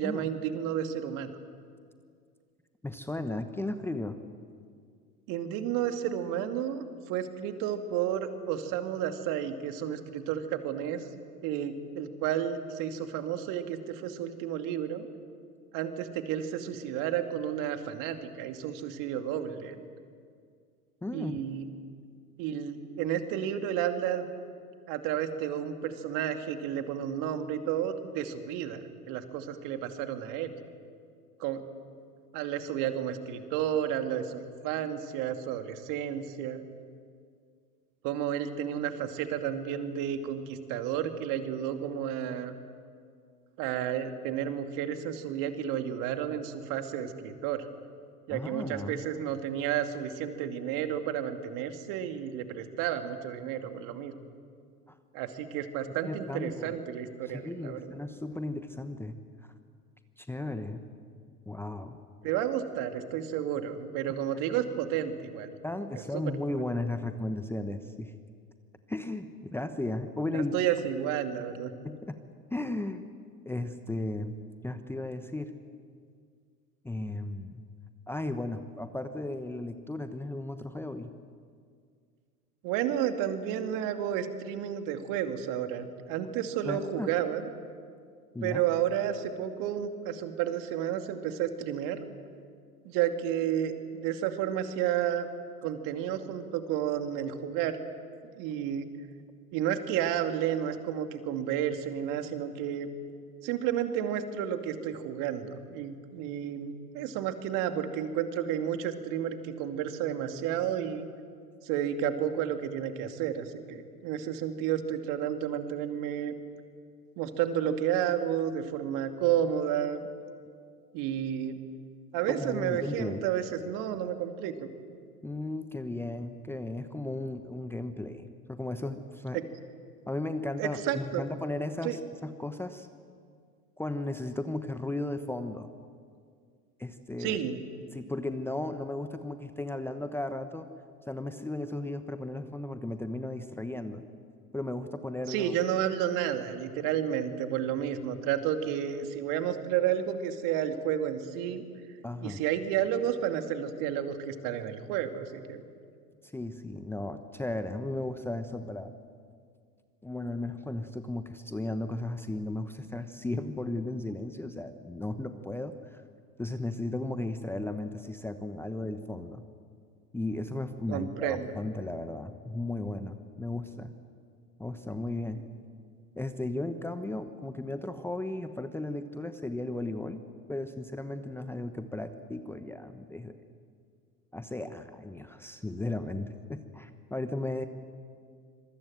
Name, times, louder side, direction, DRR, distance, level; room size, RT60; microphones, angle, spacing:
voice 1, 0.0-1.4 5.3-11.1 11.4-15.1 15.7-19.8 21.1-21.7 22.4-24.3 24.9-30.6 31.4-31.6 32.3-36.6 38.0-42.5 43.6-47.7 48.3-54.1 55.1-58.0 62.2-65.6 65.9-66.2 70.3-71.7 82.6-87.4 88.4-92.1 92.8-95.3 95.6-97.8 98.4-98.9 99.5-102.9 103.4-111.1 111.6-116.3 117.2-120.1 120.9-121.6 122.1-124.7 129.3-129.4 130.6-131.3 131.8-132.0 137.2-137.6 145.3-151.6 152.2-155.6 170.9-171.5, right 10 dB, 45° right, 7 dB, 2.5 m, -31 dB
voice 2, 2.8-4.2 21.0-21.4 48.3-48.9 54.9-55.0 56.0-56.8 57.2-59.2 60.2-60.8 61.5-62.0 65.6-68.1 68.9-70.5 71.8-72.2 72.5-73.0 73.4-75.5 76.8-77.6 78.1-81.1 86.6-87.1 88.3-88.6 122.3-123.2 125.2-129.4 130.1-132.9 133.8-135.7 136.8-137.4 137.9-140.7 141.1-144.0 144.5-145.5 152.0-152.4 156.2-158.9 160.0-166.0 166.4-169.4 170.1-173.9 174.6-175.4 176.2-180.2 180.5-183.3 184.3-187.7, left 2 dB, 5° left, 8 dB, 1.1 m, -35 dB
26.0 x 23.0 x 7.8 m, 2.1 s
hypercardioid pair, 95°, 46 cm